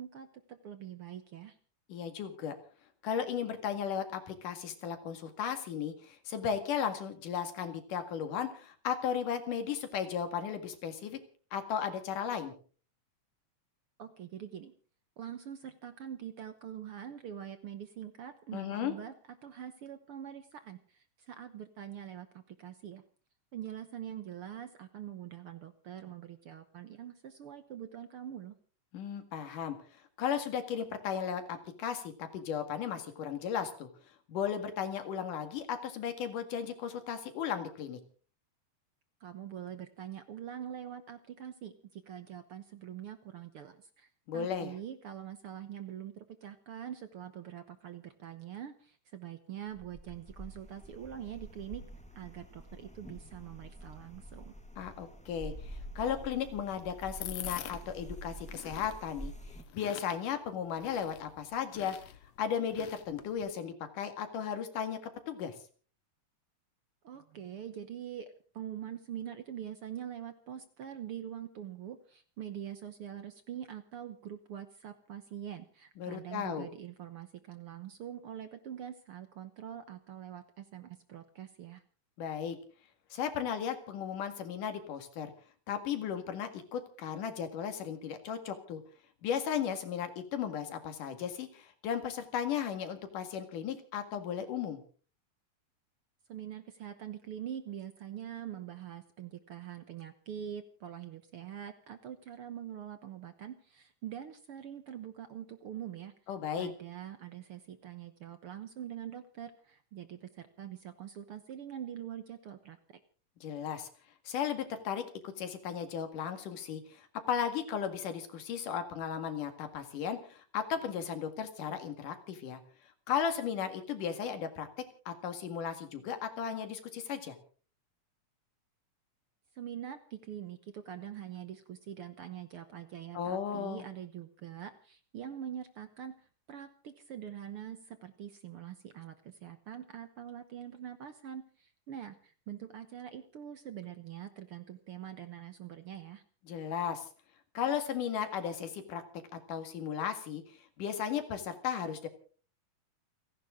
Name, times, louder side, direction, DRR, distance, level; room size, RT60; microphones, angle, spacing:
voice 1, 0.0-1.6 14.0-14.7 15.2-23.0 23.5-28.5 39.2-51.8 52.1-54.5 67.0-81.8 96.3-106.1 106.6-112.8 129.5-146.2, right 10 dB, 60° right, 10 dB, 1.5 m, -44 dB
voice 2, 1.9-2.6 3.0-11.2 11.5-12.5 18.5-19.0 28.9-29.8 30.2-33.9 34.3-38.0 44.3-44.7 54.8-59.3 59.7-62.0 62.4-65.6 76.0-76.7 82.2-82.6 83.1-85.3 85.7-88.8 89.2-94.8 106.3-106.7 113.4-113.9 114.3-122.6 123.1-124.7 125.1-127.4 133.1-133.8 146.5-147.1 147.6-149.0 149.3-152.1, left 8 dB, 85° left, 8 dB, 3.5 m, -35 dB
sound 1, 49.7-59.6, right 1 dB, 5° left, 0.6 m, -47 dB
sound 2, 56.0-63.5, left 12 dB, 65° left, 1.9 m, -47 dB
29.0 x 11.0 x 3.8 m, 0.41 s
omnidirectional pair, 3.6 m